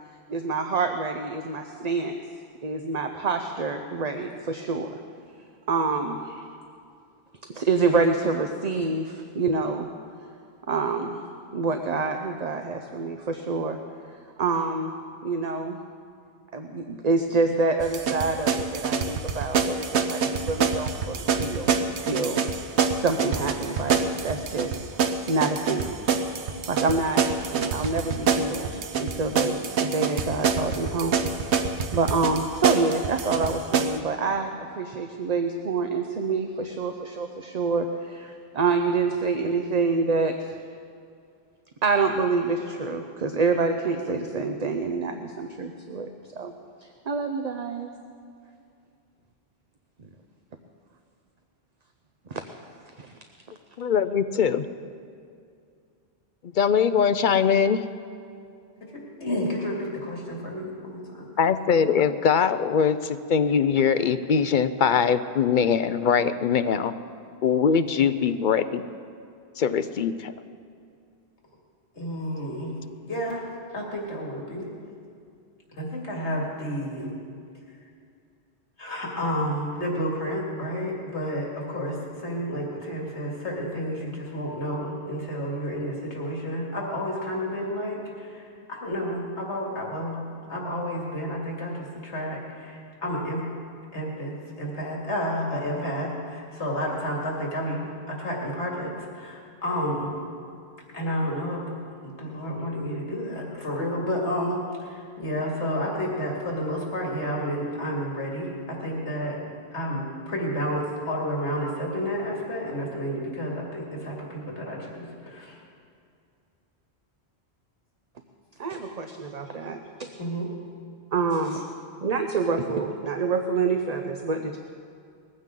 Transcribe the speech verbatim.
Is my heart ready? Is my stance? Is my posture ready? For sure. Um, is it ready to receive, you know, um, what God, who God has for me? For sure. Um, you know, it's just that other side of it that I think about. That like you really don't feel until something happens. Like that's just not a thing. Like I'm not. I'll never be healed until the day that God calls me home. But um, so yeah, that's all I was saying. But I appreciate you ladies pouring into me for sure, for sure, for sure. Uh, you didn't say anything that I don't believe is true, because everybody can't say the same thing and not be some truth to it. So I love you guys. I love you too. Dominique, you want to chime in? Could you repeat the question for me? I said, if God were to send you your Ephesians five man right now, would you be ready to receive him? Mm, yeah, I think I would be. I think I have the um the blueprint, right? But of course, same like what Tam says, certain things you just won't know until you're in the situation. I've always kind of been like, I don't know. I've always, well, I've always been. I think I just attract. I'm an empath, empath, uh, an empath. So a lot of times I think I be attracting projects. Um, and I don't know if the Lord wanted me to do that for real, but um, yeah. So I think that for the most part, yeah, I'm in, I'm ready. I think that I'm pretty balanced all the way around, except in that aspect, and that's mainly because I think the type of people that I choose. I have a question about that. Mm-hmm. Um, not to ruffle, not to ruffle any feathers, but did you,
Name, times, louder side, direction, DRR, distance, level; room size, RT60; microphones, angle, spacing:
voice 1, 0.3-2.1 2.6-5.0 5.7-6.4 7.5-9.9 10.7-11.2 11.5-13.8 14.4-14.9 15.2-15.8 16.5-25.0 25.3-25.9 26.7-27.2 27.5-28.7 28.9-31.1 31.9-40.6 41.8-46.1 46.4-46.5 46.8-47.9 52.3-52.4 53.0-53.1 118.6-120.1 121.1-121.7 122.0-124.6, right 4 dB, 40° right, 5 dB, 0.7 m, -27 dB
sound 1, 17.8-34.0, right 5 dB, 80° right, 1.1 m, -26 dB
voice 2, 53.8-54.7 56.6-57.8 61.4-66.9 67.4-68.8 69.6-70.3, left 7 dB, 55° left, 12 dB, 0.6 m, -22 dB
voice 3, 58.9-61.3 71.9-72.7 73.0-73.4 73.7-74.7 75.7-77.1 78.8-90.2 90.5-93.4 93.9-100.2 100.9-101.6 102.0-109.4 109.7-115.6 120.2-120.5, equal, 90° left, -2 dB, 2.6 m, -30 dB
20.5 x 15.0 x 3.8 m, 2.4 s
omnidirectional pair, 1.1 m